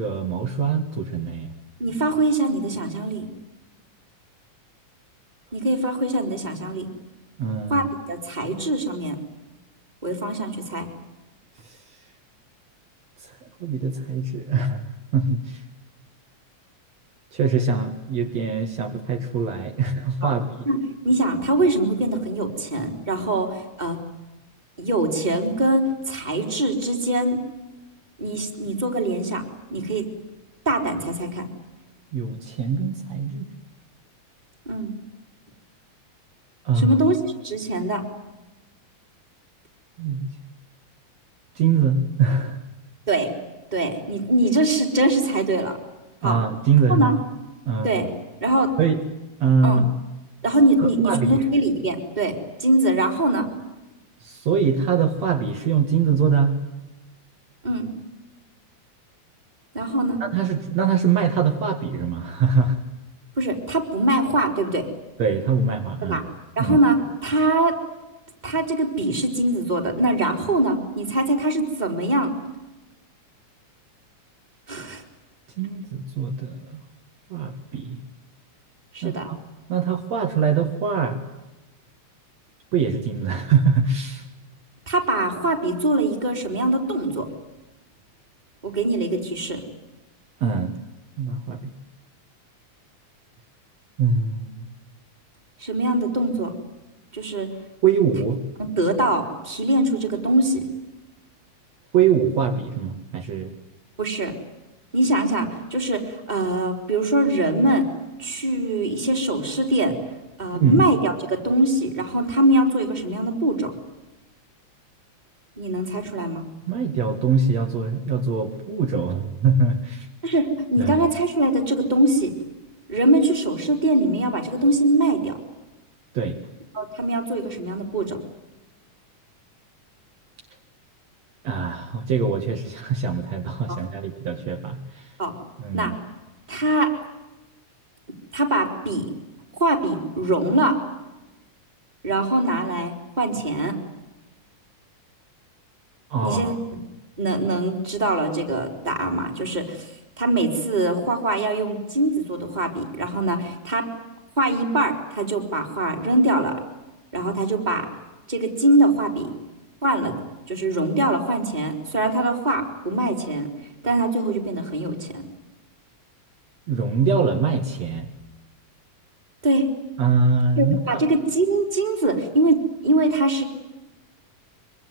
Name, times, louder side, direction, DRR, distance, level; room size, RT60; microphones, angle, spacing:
voice 1, 0.0-1.5 7.4-7.9 13.2-13.3 13.6-15.6 17.3-20.7 32.1-33.5 36.6-37.0 40.0-40.3 41.6-42.6 46.2-47.2 47.7-48.0 48.8-49.0 49.4-49.8 50.8-51.4 54.2-56.6 60.3-62.8 65.2-66.2 66.6-66.8 75.6-76.8 77.3-78.0 79.0-79.4 79.7-81.2 82.7-84.2 90.4-90.7 91.2-91.7 94.0-94.7 97.8-98.4 101.9-103.5 110.5-110.8 116.7-120.1 120.8-120.9 126.1-126.4 131.4-135.1 135.6-135.9 146.1-146.5 166.7-168.1 170.0-171.0, right 5 dB, 60° right, 3 dB, 3.0 m, -23 dB
voice 2, 1.8-3.3 5.5-6.9 7.7-9.2 10.0-10.9 20.2-20.3 20.7-24.0 24.8-27.4 28.2-29.4 29.7-30.1 30.7-31.5 34.7-34.9 36.8-38.0 43.1-43.3 43.7-45.7 46.2-46.4 46.9-47.1 47.8-48.1 48.4-48.7 49.6-49.8 50.4-53.5 57.6-57.9 59.7-60.2 63.4-64.9 66.0-66.3 66.6-67.8 68.4-72.3 74.7-75.0 78.9-79.3 84.9-87.3 88.6-89.6 95.6-96.5 97.1-97.5 98.6-100.6 104.0-104.3 104.9-107.9 108.2-110.0 110.4-113.7 115.6-116.4 120.2-122.3 122.9-125.4 126.7-128.2 133.7-133.8 135.2-135.3 135.7-135.9 136.5-136.9 138.3-139.1 139.6-140.8 142.0-143.8 146.2-146.8 147.2-149.9 150.2-153.9 154.4-156.5 157.1-157.9 158.3-159.3 159.8-160.2 160.5-163.5 163.8-165.2 169.4-169.7 170.6-173.4, right 2 dB, 15° right, 2 dB, 3.7 m, -22 dB
25.0 x 24.0 x 9.4 m, 1.0 s
omnidirectional pair, 3.5 m